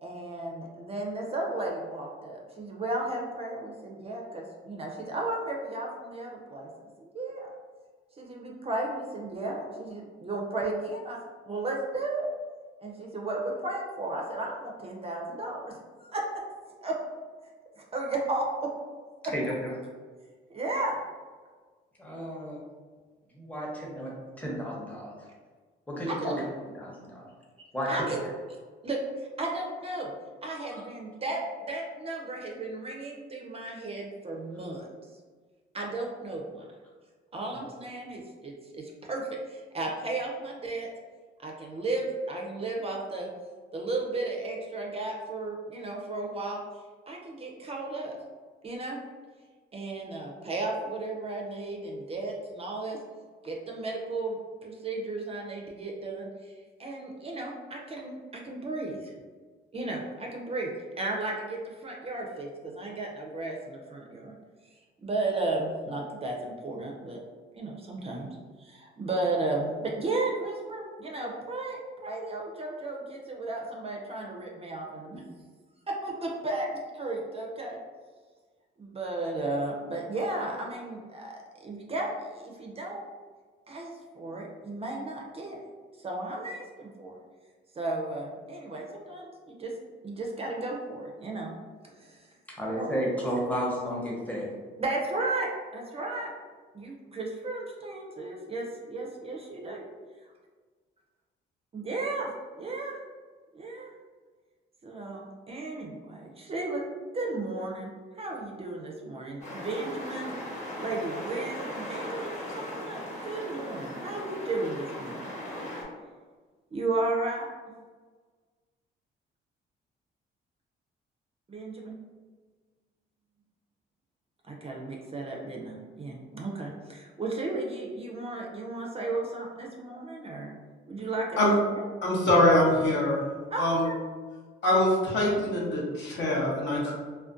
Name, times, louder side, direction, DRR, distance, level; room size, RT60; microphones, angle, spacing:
voice 1, 0.0-6.7 7.0-7.5 8.2-11.2 11.4-12.3 12.8-16.4 16.8-17.0 17.8-18.7 19.2-19.3 20.5-21.0 26.1-26.4 27.9-28.2 28.8-30.1 30.4-34.9 35.7-36.6 37.3-40.9 41.4-43.3 43.7-46.6 47.1-48.2 48.6-49.0 49.7-53.0 53.4-59.1 59.7-60.7 61.0-64.3 65.0-67.2 67.5-68.3 68.6-75.2 75.9-77.8 78.8-83.0 83.7-85.6 86.0-87.1 87.7-89.7 90.0-91.5 91.8-92.3 92.8-92.9 94.8-96.3 96.7-99.8 101.7-102.3 102.6-103.0 103.5-103.9 104.8-106.8 107.1-110.4 110.8-115.2 116.7-117.5 121.5-122.0 124.4-130.5 130.9-131.4 131.7-131.9 133.5-134.0, right 2 dB, 30° right, -1 dB, 0.4 m, -34 dB
voice 2, 19.3-19.7 22.0-22.6 23.3-25.1 25.9-26.4 26.7-27.3 27.7-28.1 30.7-30.8 92.6-94.5, equal, 5° left, -4 dB, 0.7 m, -32 dB
sound 1, 109.4-115.8, equal, 35° left, 1.0 m, -38 dB
voice 3, 132.0-133.2 133.6-133.9 134.6-136.9, left 1 dB, 65° left, -4 dB, 0.8 m, -23 dB
2.4 x 2.2 x 2.4 m, 1.5 s
cardioid pair, 90°, 20 cm